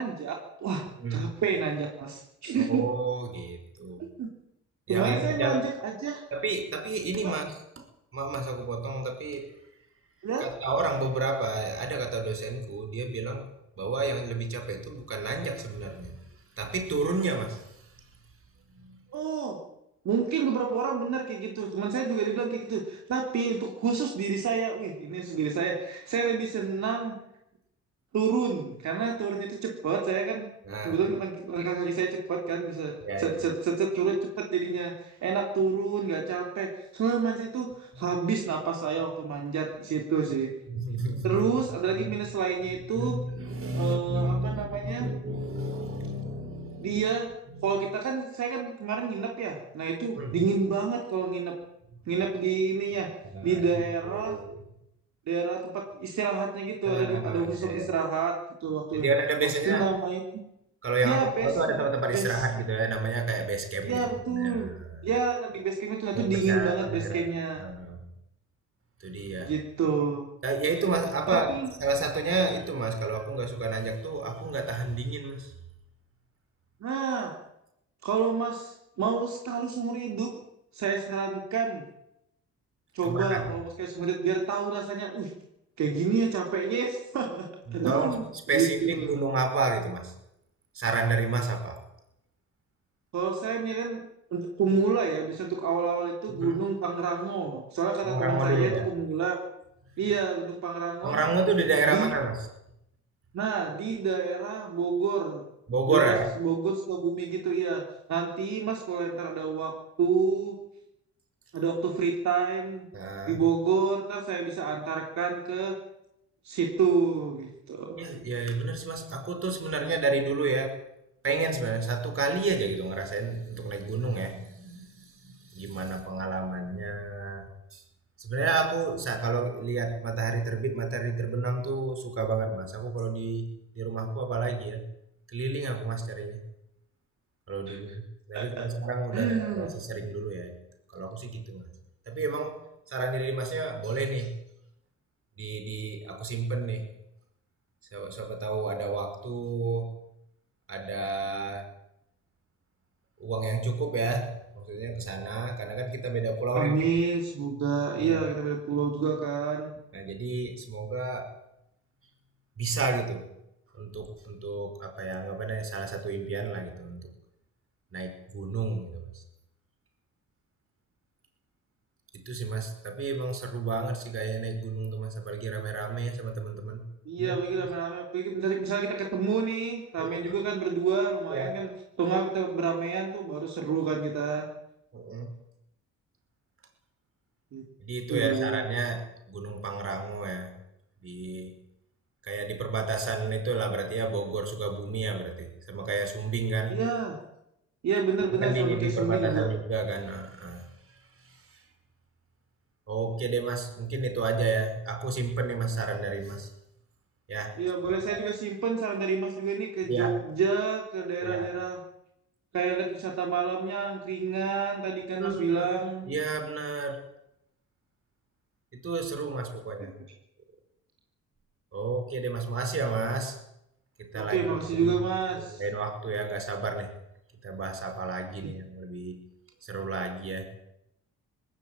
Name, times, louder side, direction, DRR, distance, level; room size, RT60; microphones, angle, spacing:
voice 1, 0.0-0.8 1.1-2.8 4.0-4.3 4.9-6.2 7.2-7.4 10.2-10.5 19.1-19.6 20.1-27.2 28.1-30.5 30.8-40.5 41.2-43.2 43.7-45.1 46.8-47.3 47.6-51.6 52.1-53.1 53.4-54.4 55.3-59.1 59.6-60.4 61.0-61.8 62.1-62.4 63.9-64.7 65.0-67.6 69.4-70.2 71.3-71.7 76.8-77.3 78.0-80.4 80.7-81.8 82.9-85.3 85.8-87.5 87.7-88.2 88.5-89.1 93.1-99.4 100.0-101.3 101.8-102.1 103.3-105.4 105.9-107.8 108.1-110.6 111.5-112.9 113.3-115.8 116.4-118.0 137.7-137.8 138.3-138.7 139.1-139.7 156.5-159.7 177.1-181.7 182.0-184.5 187.5-187.6 188.1-188.6 196.7-197.2 197.8-199.5 207.6-211.8 212.5-216.0 219.8-219.9 224.2-225.6, right 6 dB, 65° right, 1 dB, 3.5 m, -29 dB
voice 2, 2.6-4.0 4.9-5.7 6.3-7.8 8.1-9.5 10.4-13.5 13.8-16.1 16.6-17.6 18.8-19.0 30.7-31.0 33.0-33.4 40.7-41.4 41.9-42.0 43.0-47.0 47.5-47.6 50.1-50.4 53.3-53.7 54.0-54.6 56.8-57.9 58.9-59.9 60.8-65.1 66.1-67.2 67.6-68.1 69.0-69.5 70.4-71.5 71.8-75.5 83.0-83.6 87.7-90.1 90.7-91.8 96.3-96.6 98.0-98.9 101.0-102.4 105.7-106.3 112.9-113.4 118.0-120.8 121.2-127.8 128.2-133.5 133.8-134.8 135.3-136.4 137.5-140.5 140.9-141.6 142.1-142.6 142.9-144.3 145.4-146.9 147.9-150.0 150.7-151.7 153.2-156.8 158.0-158.2 159.9-161.3 162.6-163.3 163.8-167.0 167.9-169.2 172.2-176.9 177.2-177.7 180.0-180.4 181.3-181.5 184.9-185.3 187.8-190.5 191.0-191.5 192.2-196.8 198.4-200.7 202.9-206.5 207.3-207.5 207.8-208.2 209.8-210.2 211.2-211.5 215.2-215.7 216.1-217.0 218.7-219.9 221.7-223.4 224.0-225.0 225.4-226.9 227.4-229.2 229.6-230.5, right 4 dB, 45° right, 7 dB, 5.1 m, -31 dB
19.5 x 16.5 x 9.1 m, 0.80 s
cardioid pair, 90°, 30 cm